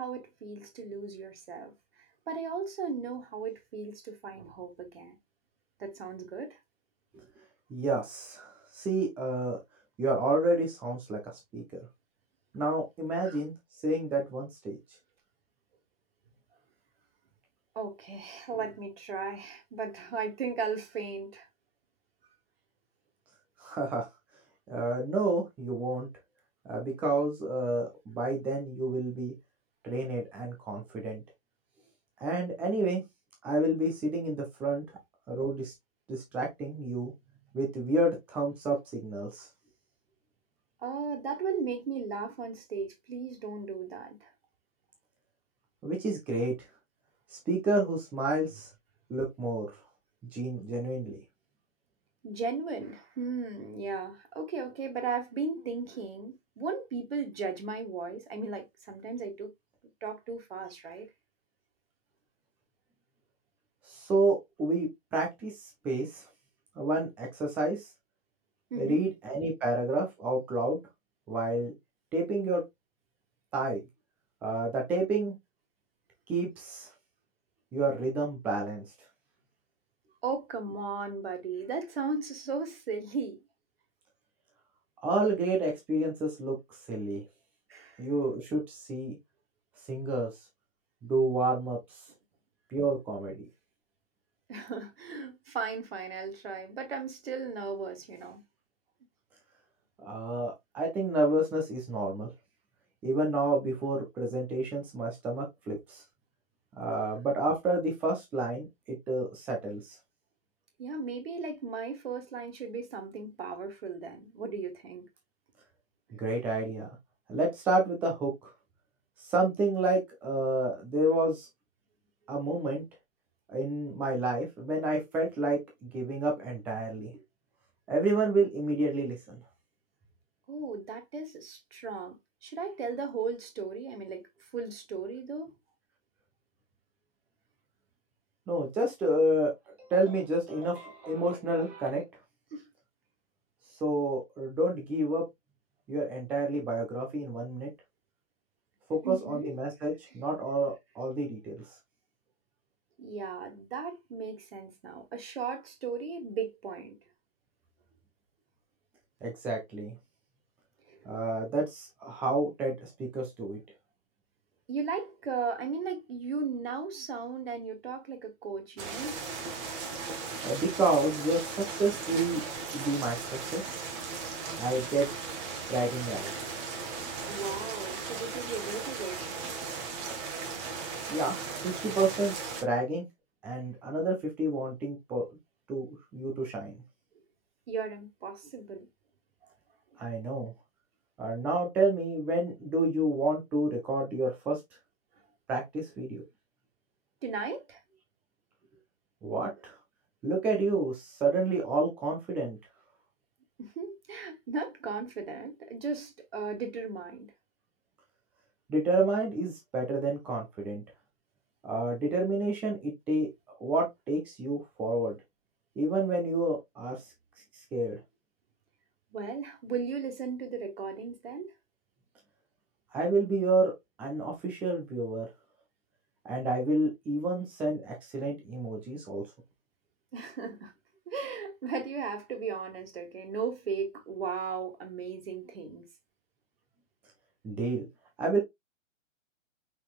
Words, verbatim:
how it feels to lose yourself, but I also know how it feels to find hope again. That sounds good. Yes. See, uh, you are already sounds like a speaker. Now imagine saying that one stage. Okay, let me try, but I think I'll faint. uh, no, you won't, uh, because uh, by then you will be trained and confident. And anyway, I will be sitting in the front row dis- distracting you with weird thumbs up signals. Uh, that will make me laugh on stage. Please don't do that. Which is great. Speaker who smiles look more gen- genuinely. Genuine. Hmm, yeah. Okay, okay, but I've been thinking, won't people judge my voice? I mean, like, sometimes I do talk too fast, right? So we practice space. One exercise, Mm-hmm. read any paragraph out loud while taping your thigh. Uh, the taping keeps your rhythm balanced. Oh, come on, buddy. That sounds so silly. All great experiences look silly. You should see singers do warm ups, pure comedy. Fine, fine, I'll try. But I'm still nervous, you know. Uh, I think nervousness is normal. Even now, before presentations, my stomach flips. Uh, but after the first line, it uh, settles. Yeah, maybe like my first line should be something powerful then. What do you think? Great idea. Let's start with a hook. Something like uh, there was a moment in my life when I felt like giving up entirely. Everyone will immediately listen. Oh, that is strong. Should I tell the whole story? I mean, like, full story though? No, just uh, tell me just enough emotional connect. So uh, don't give up your entirely biography in one minute. Focus on the Mm-hmm. message, not all, all the details. Yeah, that makes sense now. A short story, big point. Exactly. Uh, that's how TED speakers do it. You like, uh, I mean, like, you now sound and you talk like a coach, you know? Uh, because your success will be my success. I get bragging rights. Wow, so this is your motivation. Yeah, fifty percent bragging and another fifty wanting po- to you to shine. You're impossible. I know. Uh, now tell me, when do you want to record your first practice video? Tonight? What? Look at you, suddenly all confident. Not confident, just uh, determined. Determined is better than confident. Uh, determination it ta- what takes you forward, even when you are s- scared. Well, will you listen to the recordings then? I will be your unofficial viewer, and I will even send excellent emojis also. But you have to be honest, okay? No fake, wow, amazing things. Deal. I will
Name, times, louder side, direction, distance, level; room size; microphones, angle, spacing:
voice 1, 0.0-1.7 2.3-5.2 5.8-6.6 13.2-13.4 17.7-21.5 40.8-44.3 52.2-59.5 60.0-61.1 68.7-69.1 80.2-83.4 87.7-88.0 94.5-98.4 110.8-115.1 130.5-134.3 134.5-135.5 142.5-142.6 148.9-149.5 153.0-157.0 160.9-161.0 164.7-169.1 176.4-176.5 177.3-179.5 187.7-188.9 197.2-197.8 203.6-207.3 219.1-221.5 230.1-230.7 231.1-235.9, right 5 dB, 50° right, 1.6 m, -36 dB
voice 2, 7.7-9.6 10.0-11.2 11.5-11.6 12.5-13.5 13.8-14.8 23.6-24.0 24.7-26.1 26.6-29.3 29.8-31.2 32.2-33.0 33.4-34.9 35.3-35.7 36.1-37.1 37.5-39.5 45.8-46.5 47.5-48.7 49.1-49.7 50.3-51.2 63.9-65.5 65.8-66.2 66.8-67.9 68.8-70.8 71.3-71.7 72.1-72.6 73.5-73.8 74.4-75.3 76.3-76.9 77.7-78.8 85.0-86.6 86.9-87.2 88.0-89.2 89.9-90.3 91.0-91.8 92.7-93.4 100.0-102.3 103.0-106.0 106.8-110.0 116.2-116.9 117.3-118.5 119.2-121.5 122.3-122.9 123.5-127.1 127.9-129.4 138.5-139.5 139.9-142.0 143.8-145.3 145.9-147.7 148.9-151.6 159.2-159.9 161.0-163.6 170.4-172.4 172.7-173.8 174.6-175.1 175.7-176.3 181.1-182.4 182.6-183.1 183.4-185.3 185.7-186.7 190.0-190.5 191.2-194.6 195.5-196.2 199.2-199.7 200.2-202.6 208.7-210.8 211.6-213.3 213.6-215.2 215.8-217.0 217.7-218.0 222.9-223.7 224.0-225.3 226.2-229.2 237.4-237.9 238.2-238.4, right 2 dB, 5° right, 0.5 m, -30 dB
sound 1, 168.8-182.6, right 4 dB, 25° right, 1.1 m, -37 dB
5.3 x 4.0 x 2.3 m
figure-of-eight pair, 125°, 38 cm